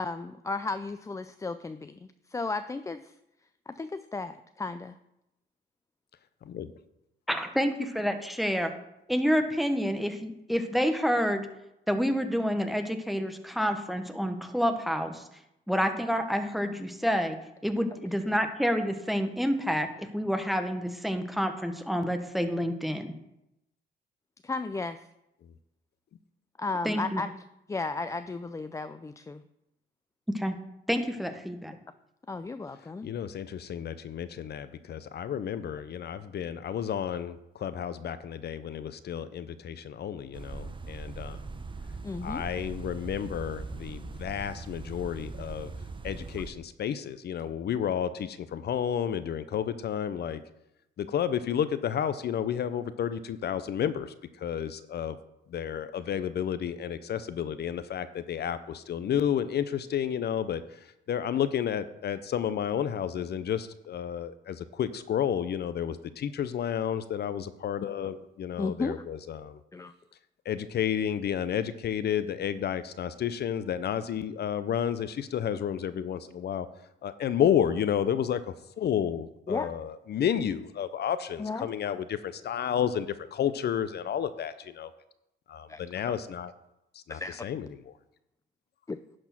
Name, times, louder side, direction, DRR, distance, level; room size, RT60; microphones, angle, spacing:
voice 1, 0.0-3.1 3.7-5.0 24.4-25.1 26.6-27.3 27.7-29.4 32.3-33.1 42.0-42.4 68.6-69.0 69.7-69.9 79.5-79.7 81.4-81.7 85.7-85.8 86.1-86.2 87.1-87.4 88.9-89.0, left 3 dB, 15° left, 11 dB, 0.4 m, -34 dB
voice 2, 6.4-6.7 33.0-41.4 42.2-45.7 46.0-50.4 51.0-55.2 55.5-69.6 70.5-76.7 77.0-84.9 85.5-86.5 86.9-87.9, left 9 dB, 55° left, 13 dB, 0.6 m, -31 dB
voice 3, 7.3-8.7 9.1-11.5 11.9-15.3 15.7-17.4 17.6-23.2 26.8-27.2 30.3-30.6 30.9-31.7, equal, ahead, 7 dB, 1.0 m, -28 dB
sound 1, 40.3-46.5, right 3 dB, 25° right, 0.8 m, -40 dB
11.0 x 4.4 x 5.9 m, 0.86 s
cardioid pair, 90°, 20 cm